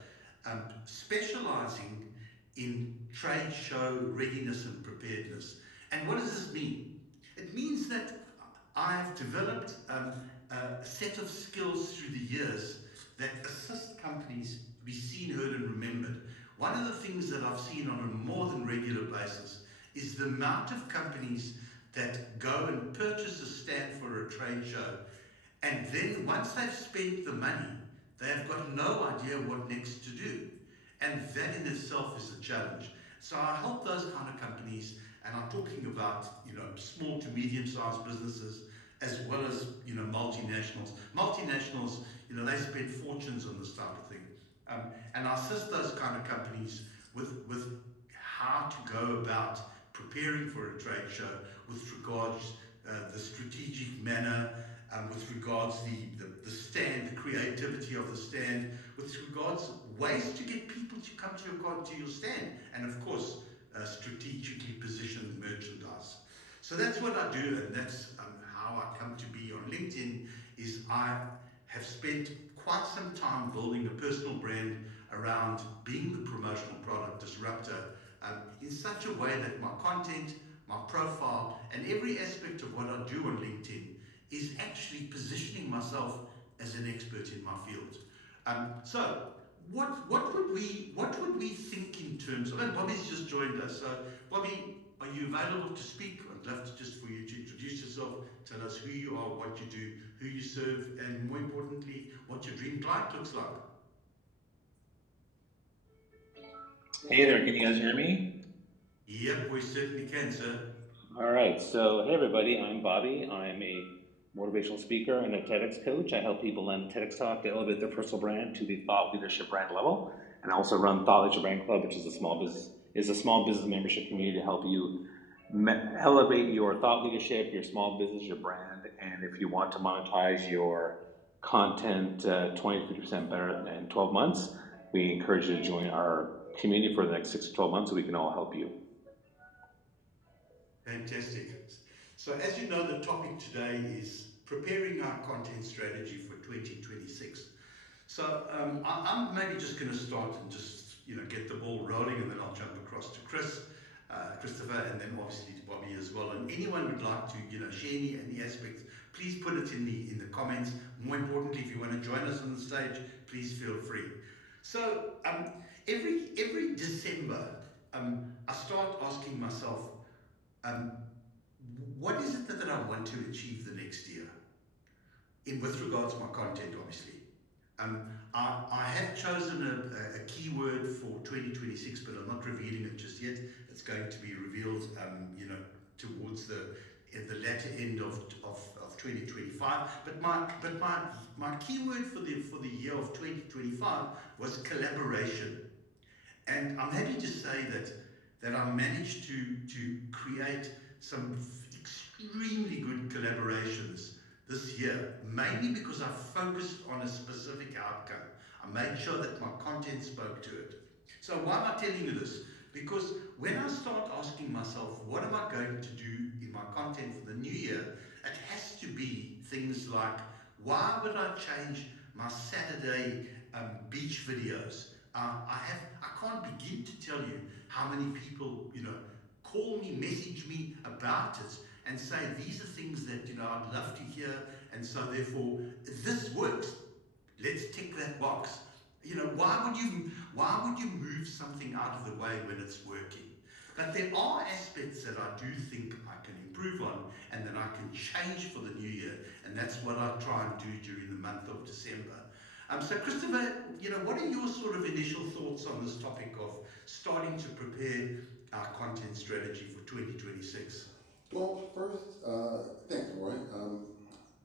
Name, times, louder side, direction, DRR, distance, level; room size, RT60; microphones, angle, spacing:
voice 1, 0.0-2.8 3.1-6.8 7.2-8.0 8.4-8.5 8.7-27.8 28.2-30.4 30.7-36.2 36.4-44.3 44.7-47.7 48.1-71.2 71.7-72.2 72.6-89.1 89.6-94.6 95.0-103.5 109.1-110.6 140.8-167.6 167.9-168.2 168.5-169.8 170.6-170.9 171.6-174.3 175.5-177.2 177.8-185.6 186.0-195.5 196.1-198.1 198.4-210.6 211.1-224.8 225.1-229.0 229.4-236.7 237.4-260.8, right 1 dB, 60° right, -1 dB, 1.6 m, -38 dB
voice 2, 106.4-106.7 107.0-108.2 111.1-113.9 114.3-120.0 120.4-122.7 122.9-125.2 125.4-130.9 131.4-138.7, right 1 dB, 15° right, 6 dB, 0.5 m, -30 dB
voice 3, 260.7-264.3, right 1 dB, 40° right, -3 dB, 1.4 m, -40 dB
7.1 x 6.1 x 4.7 m, 0.88 s
head